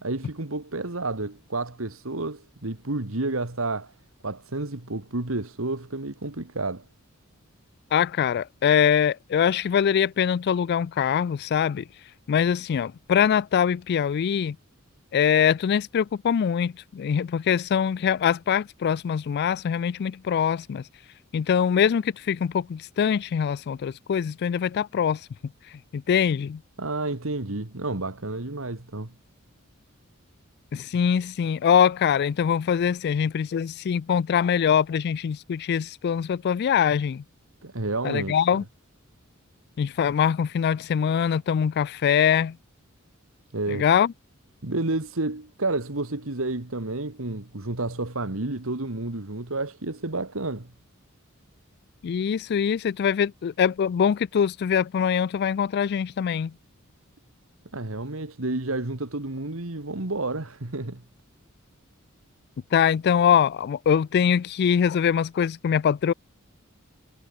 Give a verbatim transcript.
Aí fica um pouco pesado, é quatro pessoas, daí por dia gastar quatrocentos e pouco por pessoa fica meio complicado. Ah, cara, é, eu acho que valeria a pena tu alugar um carro, sabe? Mas assim, ó, pra Natal e Piauí, é, tu nem se preocupa muito, porque são rea- as partes próximas do mar são realmente muito próximas. Então, mesmo que tu fique um pouco distante em relação a outras coisas, tu ainda vai estar próximo, entende? Ah, entendi. Não, bacana demais, então. Sim, sim. Ó, cara, então vamos fazer assim, a gente precisa se encontrar melhor pra gente discutir esses planos pra tua viagem. Tá Realmente, legal? cara. A gente fa- marca um final de semana, toma um café. É, Legal? beleza, você, cara, se você quiser ir também, com, juntar a sua família e todo mundo junto, eu acho que ia ser bacana. Isso, isso. E tu vai ver. É bom que tu, se tu vier por amanhã, tu vai encontrar a gente também. Ah, realmente, daí já junta todo mundo e vambora. Tá, então, ó, eu tenho que resolver umas coisas com minha patroa.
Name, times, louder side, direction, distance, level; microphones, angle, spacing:
voice 1, 0.0-3.9 4.2-6.8 26.8-29.1 37.6-38.4 43.5-43.9 44.6-50.7 57.7-61.0, right 2 dB, 70° right, 2.0 m, -30 dB
voice 2, 7.9-11.8 12.3-14.6 15.1-20.8 21.3-25.2 25.9-26.6 30.7-37.2 38.0-38.6 39.8-42.6 43.7-44.1 52.0-56.5 62.7-66.1, left 8 dB, 50° left, 0.3 m, -23 dB
head